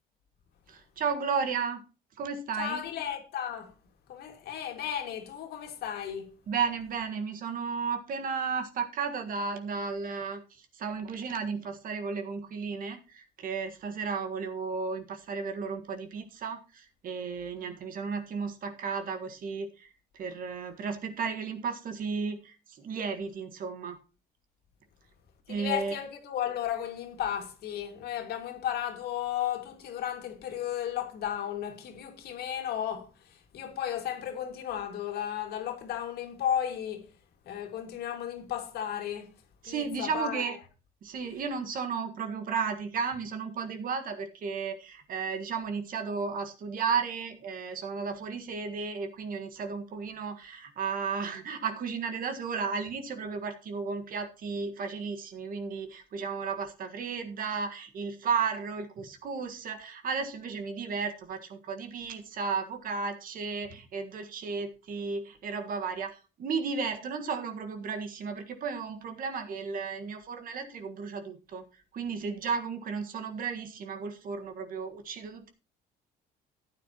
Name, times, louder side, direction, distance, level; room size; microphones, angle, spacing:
voice 1, 0.7-1.8 2.2-2.8 6.5-24.0 25.5-25.9 39.6-40.6 41.0-71.6 71.9-75.5, right 5 dB, 55° right, 1.7 m, -34 dB
voice 2, 2.6-3.7 4.1-6.3 25.5-37.1 37.5-39.3 39.6-40.4, left 10 dB, 70° left, 2.2 m, -34 dB
14.0 x 9.5 x 3.0 m
cardioid pair, 110°, 17 cm